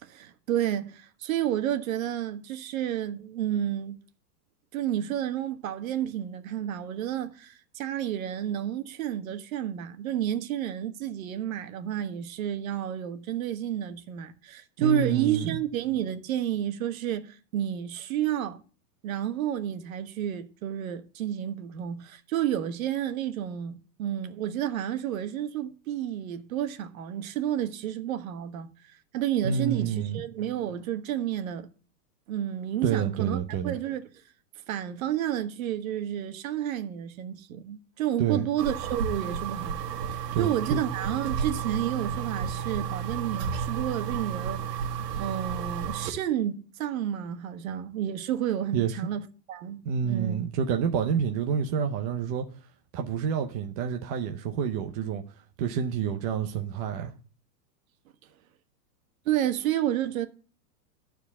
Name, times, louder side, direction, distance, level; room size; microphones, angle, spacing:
voice 1, 0.0-4.0 4.7-18.6 19.0-28.7 29.1-31.7 32.3-33.4 33.6-34.1 34.7-39.8 40.1-49.2 49.5-50.4 57.0-57.1 59.2-60.3, right 11 dB, 55° right, 1.5 m, -31 dB
voice 2, 14.8-15.6 29.4-30.2 32.8-33.8 38.2-38.5 40.3-40.8 48.7-48.9 49.8-52.5 52.9-55.2 55.6-57.1, right 7 dB, 25° right, 0.6 m, -28 dB
sound 1, 38.6-46.1, right 7 dB, 70° right, 2.0 m, -32 dB
12.0 x 4.6 x 7.0 m
supercardioid pair, 160°, 50 cm